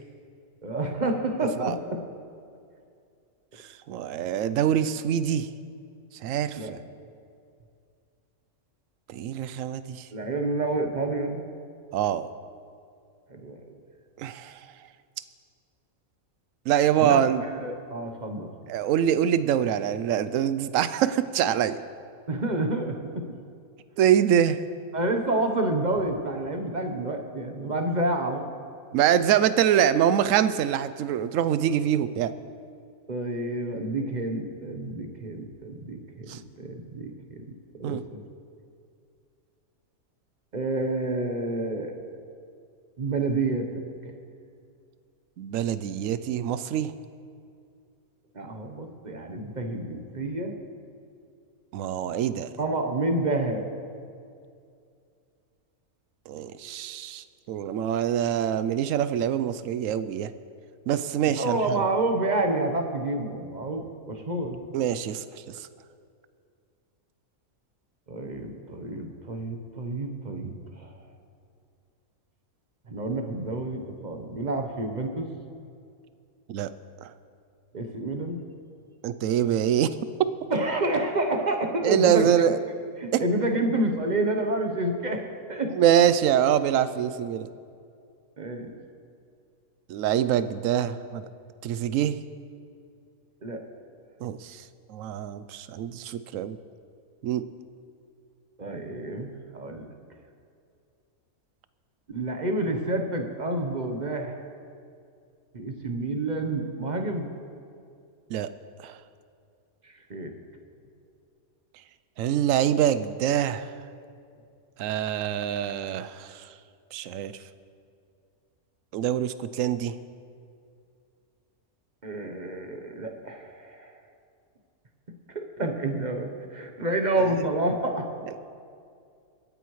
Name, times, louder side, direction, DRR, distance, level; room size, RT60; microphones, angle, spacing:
voice 1, 0.6-2.0 6.6-6.7 10.1-11.4 13.3-13.8 17.0-17.2 17.5-18.5 22.3-23.3 24.9-28.5 33.1-37.4 37.8-38.2 40.5-41.9 43.0-44.1 48.3-50.6 52.6-53.7 56.6-56.7 61.3-64.6 68.1-71.0 72.9-75.3 77.7-78.4 80.5-82.3 83.0-85.8 88.4-88.7 93.4-93.6 98.6-99.9 102.1-104.5 105.5-107.3 109.8-110.3 122.0-124.0 125.3-128.1, right 2 dB, 35° right, 4 dB, 0.9 m, -29 dB
voice 2, 3.6-5.5 6.2-6.8 9.1-10.1 11.9-12.3 14.2-14.6 16.7-17.4 18.7-21.8 24.0-24.6 28.9-32.3 36.3-36.4 37.8-38.0 45.4-46.9 51.7-52.5 56.3-60.3 60.9-61.8 64.7-65.2 65.5-65.7 76.5-76.7 77.0-77.1 79.0-79.9 80.2-80.3 81.8-82.6 83.1-83.2 85.7-87.5 89.9-91.2 91.6-92.2 94.2-94.6 94.9-96.6 97.2-97.4 108.3-108.5 108.8-109.0 112.2-113.7 114.8-116.5 116.9-117.3 118.9-119.9, right 10 dB, 70° right, 13 dB, 0.9 m, -24 dB
24.0 x 9.1 x 3.1 m, 2.4 s
omnidirectional pair, 1.5 m